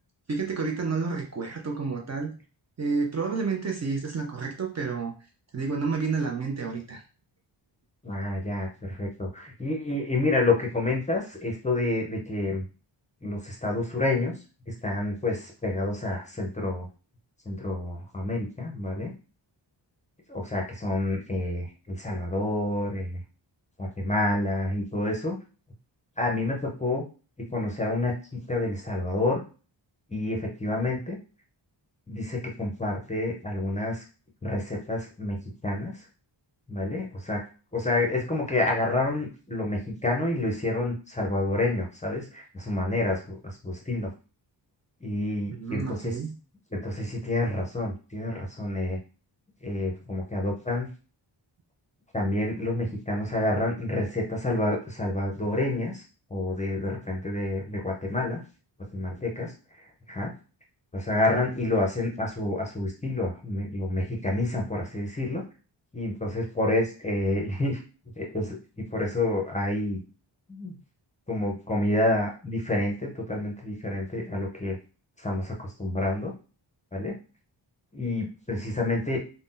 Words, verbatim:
Fíjate que ahorita no lo recuerdo como tal. Eh, probablemente sí, estás en lo correcto, pero te digo, no me viene a la mente ahorita. Ah, ya, perfecto. Y, y- y mira, lo que comentas, esto de, de que los estados sureños están pues pegados a Centro, Centroamérica, ¿vale? O sea, que son eh, El Salvador, eh, Guatemala y todo eso. A mí me tocó y conocer a una chica del Salvador y efectivamente dice que comparte algunas recetas mexicanas, ¿vale? O sea, o sea, es como que agarraron lo mexicano y lo hicieron salvadoreño, ¿sabes? A su manera, a su, a su estilo. Y, y Mm, ok. entonces, entonces sí tienes razón, tienes razón, eh, eh, como que adoptan, también los mexicanos agarran recetas salva- salvadoreñas o de, de repente de, de Guatemala, guatemaltecas, ajá, los agarran y lo hacen a su, a su estilo, me- lo mexicanizan, por así decirlo, y entonces por eso, y por eso hay como comida diferente, totalmente diferente a lo que estamos acostumbrando, ¿vale? Y precisamente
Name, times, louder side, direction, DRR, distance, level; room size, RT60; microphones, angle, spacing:
voice 1, 0.3-2.3 2.8-5.1 5.5-7.0 45.5-46.3, right 4 dB, 35° right, 0 dB, 0.5 m, -30 dB
voice 2, 8.0-12.6 13.2-14.3 14.7-16.9 17.5-19.1 20.3-23.2 23.8-25.4 26.2-27.0 27.4-29.4 30.1-31.2 32.1-34.0 34.4-36.0 36.7-37.4 37.7-44.1 45.0-46.1 46.7-49.0 49.6-50.9 52.1-56.0 56.3-58.4 58.9-60.3 60.9-65.4 65.9-67.8 68.2-68.6 68.9-70.0 70.5-70.8 71.3-74.8 75.2-76.3 76.9-77.1 77.9-79.2, left 2 dB, 15° left, -1 dB, 0.5 m, -28 dB
2.6 x 2.1 x 3.6 m, 0.35 s
wide cardioid pair, 145°, 46 cm